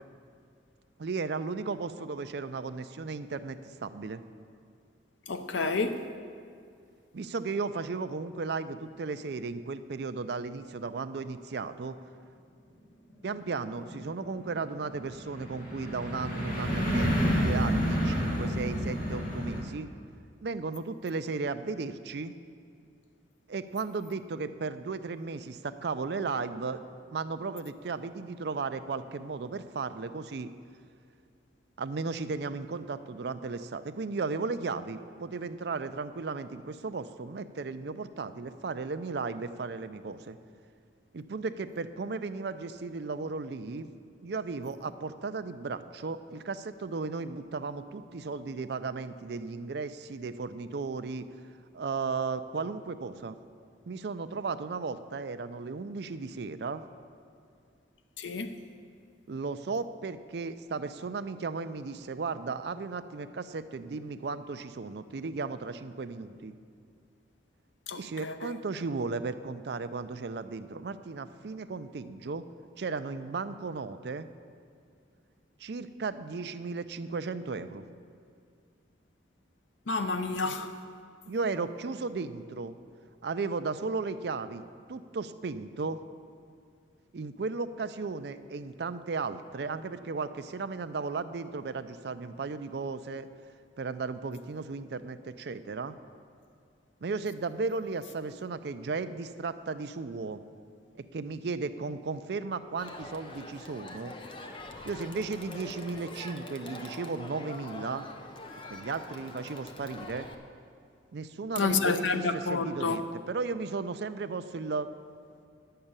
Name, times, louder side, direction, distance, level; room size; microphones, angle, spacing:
voice 1, 1.0-4.2 7.1-12.0 13.2-19.9 20.4-22.3 23.5-26.8 27.1-30.5 31.8-40.4 41.1-43.9 44.2-51.3 51.7-53.4 53.9-56.8 59.3-66.6 67.9-72.4 72.8-74.3 75.6-77.8 81.3-82.8 83.2-84.6 84.9-86.0 87.1-93.3 93.8-95.9 97.0-100.4 101.1-104.1 104.8-108.1 108.7-110.3 111.1-114.9, right 4 dB, 60° right, 0.4 m, -35 dB
voice 2, 5.3-6.1 58.2-58.6 67.9-68.5 79.9-80.7 111.6-113.0, left 4 dB, 80° left, 0.7 m, -30 dB
sound 1, 13.2-19.6, equal, 45° left, 1.7 m, -30 dB
Crowd, 102.8-110.3, left 2 dB, 25° left, 0.7 m, -44 dB
9.6 x 6.7 x 8.8 m
head